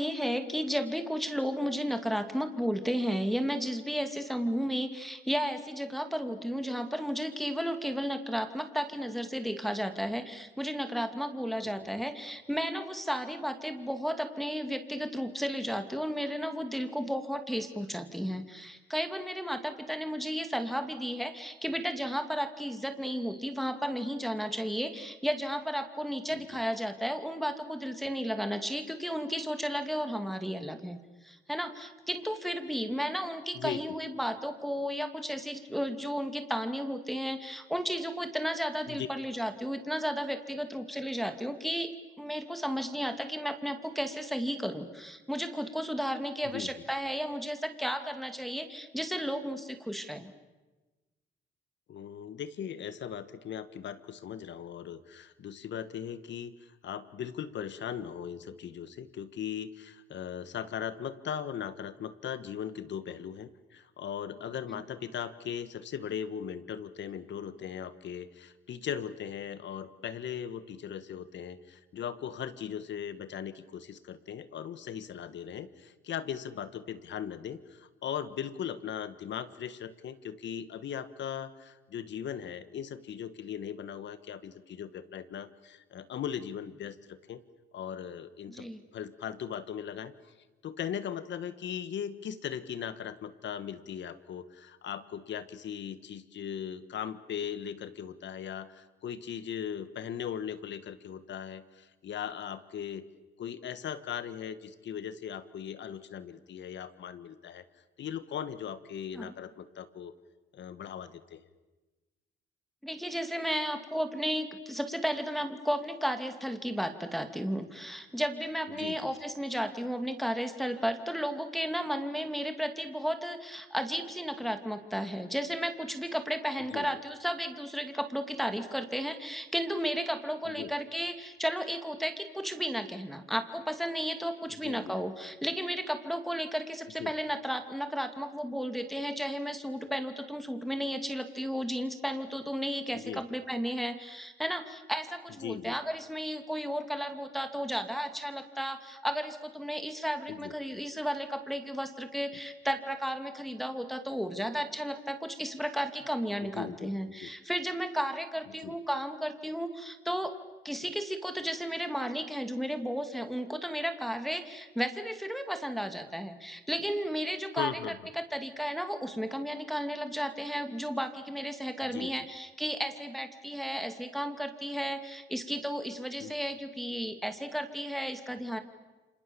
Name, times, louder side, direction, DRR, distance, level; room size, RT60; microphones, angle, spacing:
voice 1, 0.0-31.0 31.2-41.9 42.2-50.3 64.7-64.8 88.5-88.8 109.1-109.3 112.8-160.4 160.6-167.7 168.3-178.6, equal, ahead, 6 dB, 2.3 m, -33 dB
voice 2, 51.9-56.5 56.8-87.4 87.7-88.7 88.9-90.1 90.6-103.0 103.4-107.6 108.0-110.1 110.5-111.4 118.8-119.1 126.6-127.0 130.4-130.7 134.5-134.9 137.0-137.1 142.9-143.2 145.4-145.7 150.3-150.5 156.4-156.9 157.2-157.3 158.5-158.7 167.6-168.0 171.9-172.1 176.2-176.3, left 8 dB, 65° left, 13 dB, 1.6 m, -39 dB
29.5 x 26.0 x 7.2 m, 1.2 s
cardioid pair, 90°, 20 cm